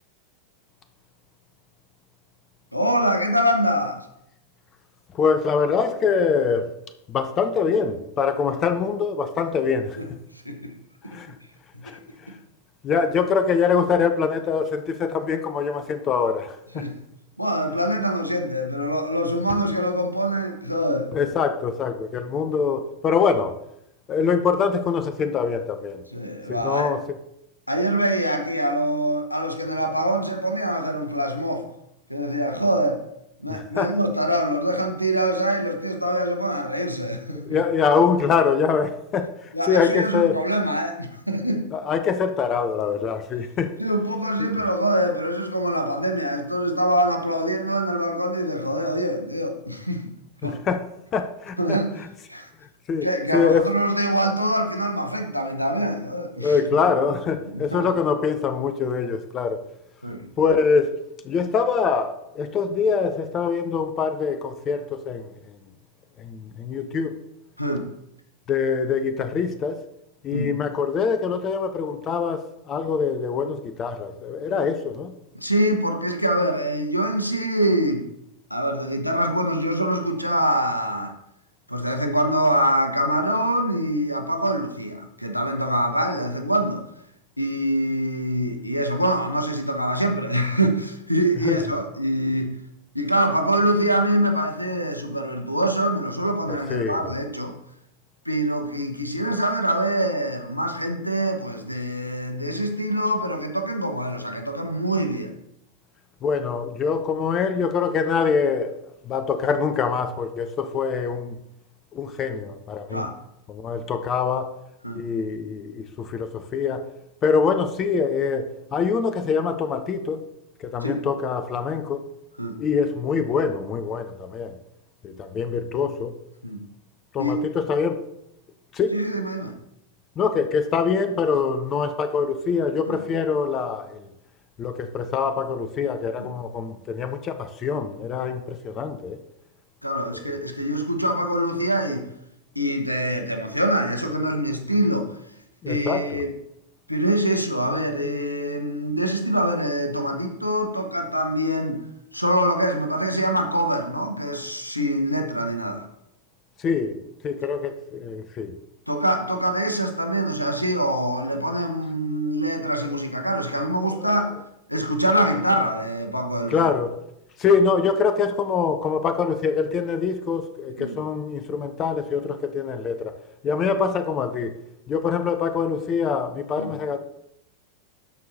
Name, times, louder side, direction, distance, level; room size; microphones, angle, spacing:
voice 1, 2.7-4.1 10.0-10.1 10.4-10.7 11.0-11.2 11.7-12.0 16.8-17.0 17.4-21.1 26.1-26.9 27.7-31.6 32.1-33.0 33.4-37.6 39.5-41.7 43.8-50.1 50.4-50.6 51.6-51.9 52.3-52.5 53.0-56.6 57.5-57.9 60.0-60.3 67.6-67.9 70.3-70.6 75.3-78.1 78.5-81.1 81.7-86.8 87.4-92.6 92.9-97.5 98.2-105.4 112.9-113.2 114.8-115.1 120.8-121.0 122.4-122.6 126.4-126.7 127.2-127.4 128.9-129.5 132.9-133.0 136.2-136.3 139.8-142.1 142.5-145.1 145.7-146.3 146.9-151.8 152.1-155.9 158.9-164.4 164.7-166.5 170.8-171.0 176.6-176.7, right 1 dB, 90° left, 0.9 m, -24 dB
voice 2, 5.1-6.7 7.1-10.2 11.1-11.4 11.8-12.4 12.8-16.9 21.1-23.6 24.1-26.0 26.5-27.0 33.5-33.9 37.4-40.4 41.7-43.7 44.4-44.5 50.4-50.8 51.1-51.8 52.9-53.7 56.4-59.6 60.4-61.0 61.2-65.3 66.2-67.2 68.5-69.8 70.2-75.1 91.4-91.6 96.5-97.1 106.2-108.8 109.0-111.4 111.9-113.1 113.5-114.5 114.9-116.8 117.2-120.2 120.6-122.1 122.6-124.6 125.0-126.2 127.1-128.1 128.7-129.0 130.2-134.1 134.6-139.2 140.1-140.4 145.6-146.2 156.6-158.6 164.0-164.1 166.5-167.0 167.4-173.1 173.4-174.6 174.9-177.0, left 6 dB, 30° left, 0.7 m, -24 dB
13.0 x 4.6 x 4.0 m
figure-of-eight pair, 90°, 0 cm